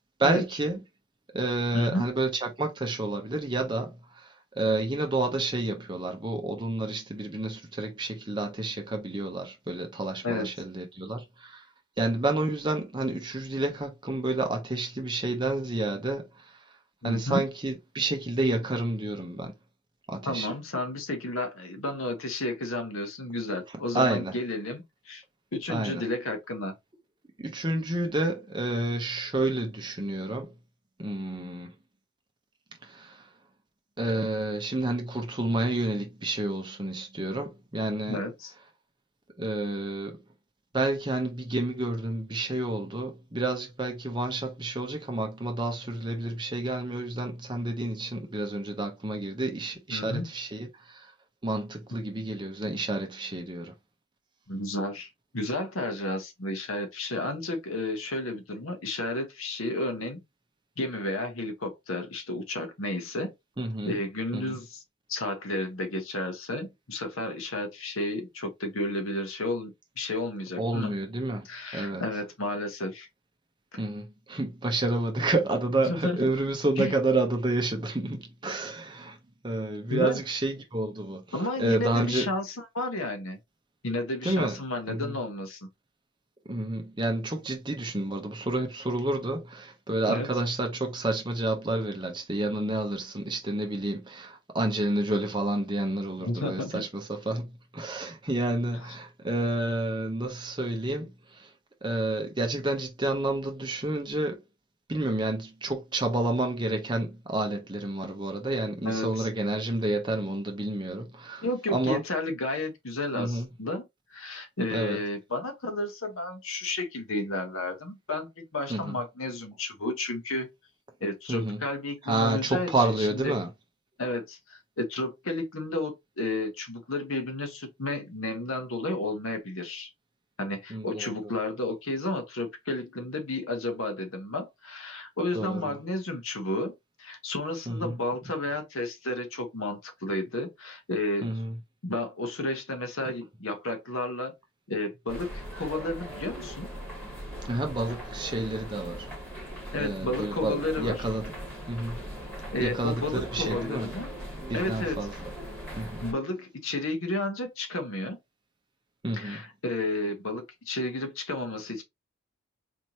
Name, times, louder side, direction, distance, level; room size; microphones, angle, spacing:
voice 1, 0.2-0.8 1.3-11.6 12.0-16.5 17.0-19.5 20.1-20.5 23.9-24.4 25.7-26.0 27.4-30.5 31.0-31.7 32.8-33.3 34.0-38.2 39.4-40.2 40.7-51.1 51.4-53.7 63.6-63.9 64.3-64.6 70.6-71.4 71.7-72.0 73.8-79.2 79.4-81.2 81.6-82.3 84.2-84.6 84.9-85.1 86.5-101.5 101.8-104.4 104.9-111.4 111.7-112.0 113.2-113.5 114.7-115.0 118.7-119.0 121.3-121.6 122.1-123.5 130.7-131.3 135.3-135.8 137.7-138.0 141.2-141.5 147.5-149.1 149.8-151.3 151.7-152.0 152.6-153.9 154.5-155.3 155.8-156.0 159.0-159.4, right 2 dB, 20° right, 0.8 m, -30 dB
voice 2, 1.7-2.1 10.2-10.5 17.0-17.4 20.2-25.2 25.5-26.7 38.1-38.5 49.9-50.3 54.5-60.2 60.8-63.3 63.8-64.8 65.1-70.9 71.4-73.1 73.7-73.8 75.9-76.3 76.8-76.9 79.9-80.2 81.3-83.4 83.8-85.6 90.1-90.3 96.2-96.8 108.8-109.3 111.4-113.8 114.1-120.5 121.0-123.3 124.0-129.9 130.4-141.3 141.8-144.3 144.7-146.7 149.7-151.0 152.5-154.1 154.5-155.0 156.0-158.2 159.1-161.8, left 2 dB, 75° left, 1.0 m, -32 dB
sound 1, 145.1-156.1, equal, 10° left, 1.6 m, -40 dB
4.4 x 3.0 x 2.7 m
head